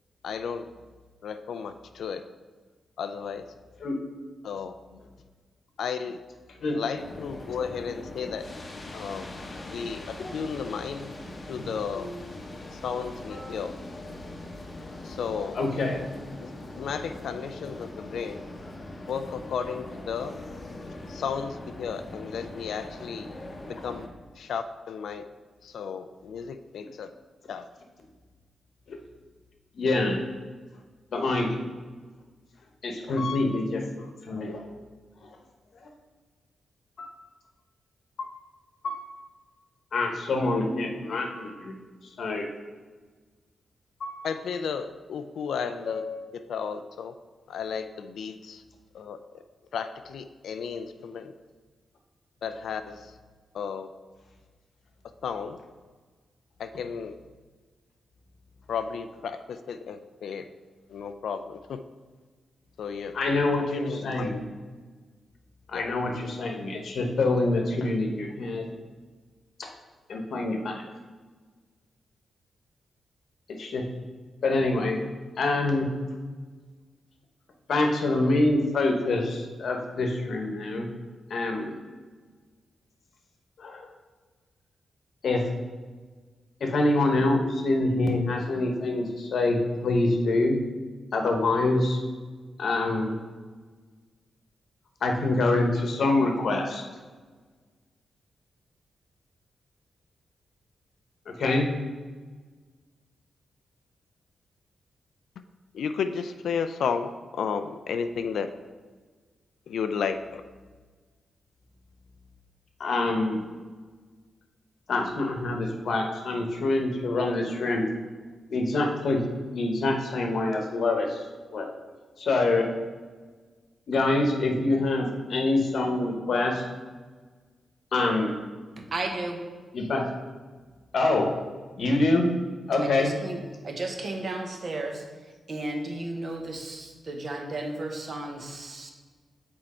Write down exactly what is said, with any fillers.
I don't refer much to it otherwise. So I like to go ahead and say that uh, we attune the mind to the sounds we hear. So Okay. the systematic conditions of the brain work according to the sounds we hear, and then we actually become sharp in mind. So music makes us sharp. Yeah, but like it's completely different for me. I someone hit that with you. So I play the uku and the guitar also. I like the beats. Uh, practically any instrument that has a, a sound, I can probably practice it and play it, no problem. So yeah, I know what you're tuning the mind. saying. I Yeah, know what you're saying. It's just building the tune in your head and playing it back. It's just, but anyway, um, back to the main focus of this room now. Um, if if anyone else in here has anything to say, please do. Otherwise, um, I can go into song request. Okay. you could just play a song, um, anything that you would like. Um, that's not how this works. I'm trying to run this room the exactly the exact same way as Lois would. So, guys, if you have any song request, um, I do. you better. Oh, you do? Okay. I just came, I just came downstairs, and do you know this the John Denver song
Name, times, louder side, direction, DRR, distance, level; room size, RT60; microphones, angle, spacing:
voice 1, 0.2-0.7 1.2-2.2 3.0-3.4 4.4-5.0 5.8-6.2 6.6-8.5 8.9-9.3 9.7-11.1 11.5-12.1 12.7-13.7 15.0-15.6 16.3-16.5 16.8-18.4 19.1-20.3 21.1-23.3 23.6-24.1 24.4-25.2 25.6-27.1 27.5-27.7 33.2-33.5 44.2-46.0 46.3-47.1 47.5-48.6 48.9-49.4 49.7-51.3 52.4-53.2 53.5-53.9 55.2-55.6 56.6-57.2 58.7-60.5 60.9-61.8 62.8-63.1 63.7-64.4 65.7-65.9 105.7-108.5 109.7-110.4, left 6 dB, 80° left, 9 dB, 0.3 m, -33 dB
sound 1, 6.9-24.1, left 2 dB, 30° left, 0.8 m, -41 dB
voice 2, 15.5-16.0 28.9-29.0 29.7-30.2 31.1-31.5 32.8-34.6 37.0-37.1 38.2-38.4 38.8-39.1 39.9-41.7 42.2-42.5 44.0-44.3 45.9-46.1 63.1-64.4 65.7-68.6 69.6-69.7 70.1-70.8 73.6-73.8 74.4-75.0 75.4-75.9 77.7-80.9 81.3-81.8 83.6-83.9 85.2-85.4 86.6-89.6 89.8-90.6 91.1-92.0 92.6-93.1 95.0-96.8 101.4-101.7 112.8-113.4 114.9-117.9 118.5-119.2 119.5-121.2 121.5-121.7 122.2-122.7 123.9-126.6 127.9-128.3 129.7-130.1 130.9-131.3 131.8-132.2 132.7-133.1, left 2 dB, 60° left, 3 dB, 1.0 m, -25 dB
voice 3, 128.7-129.5 132.8-135.1 135.5-138.9, right 2 dB, 40° right, 3 dB, 0.9 m, -34 dB
7.5 x 4.6 x 4.3 m, 1.4 s
wide cardioid pair, 175°, 0 cm